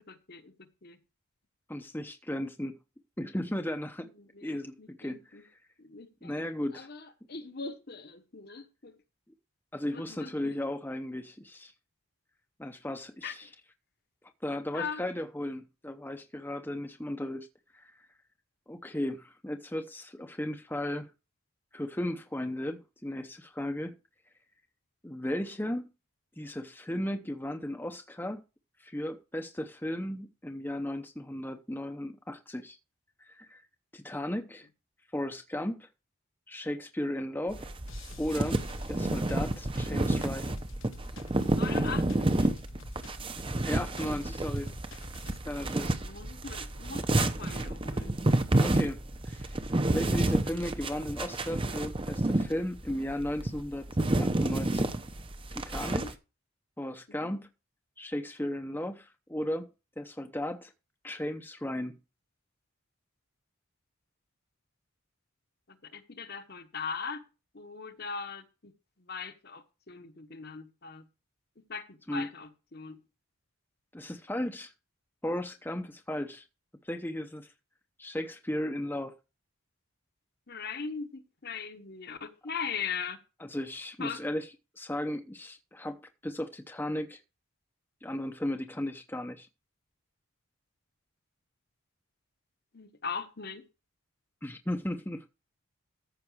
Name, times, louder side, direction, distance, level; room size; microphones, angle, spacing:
voice 1, 0.1-0.5 0.8-1.0 4.2-4.9 5.3-5.4 5.8-6.5 6.7-8.9 9.9-10.6 13.2-13.3 14.7-15.0 41.5-42.5 46.0-48.2 55.8-56.1 57.2-57.4 65.9-67.2 67.5-68.7 69.1-71.0 71.7-73.0 80.5-83.2 84.0-84.2 92.7-93.6, left 5 dB, 45° left, 1.1 m, -40 dB
voice 2, 1.7-2.8 3.2-4.1 4.4-5.4 6.2-6.9 9.7-11.7 12.6-13.5 14.4-17.5 17.7-17.9 18.7-21.1 21.7-23.9 25.0-25.9 26.4-28.4 28.8-32.8 33.2-33.6 33.9-34.7 35.1-35.9 36.5-37.7 38.2-40.5 43.6-44.7 45.5-45.9 48.6-49.5 49.9-53.9 54.2-54.9 55.5-56.1 56.8-57.5 58.0-59.7 60.0-60.7 61.0-62.0 72.1-72.3 73.9-74.7 75.2-76.5 76.8-77.5 78.0-79.1 83.4-87.2 88.0-89.5 94.4-95.2, left 1 dB, 10° left, 0.7 m, -35 dB
sound 1, 37.5-56.1, right 1 dB, 25° right, 0.8 m, -30 dB
sound 2, 37.9-45.4, left 2 dB, 60° left, 1.2 m, -50 dB
14.0 x 6.0 x 4.7 m
head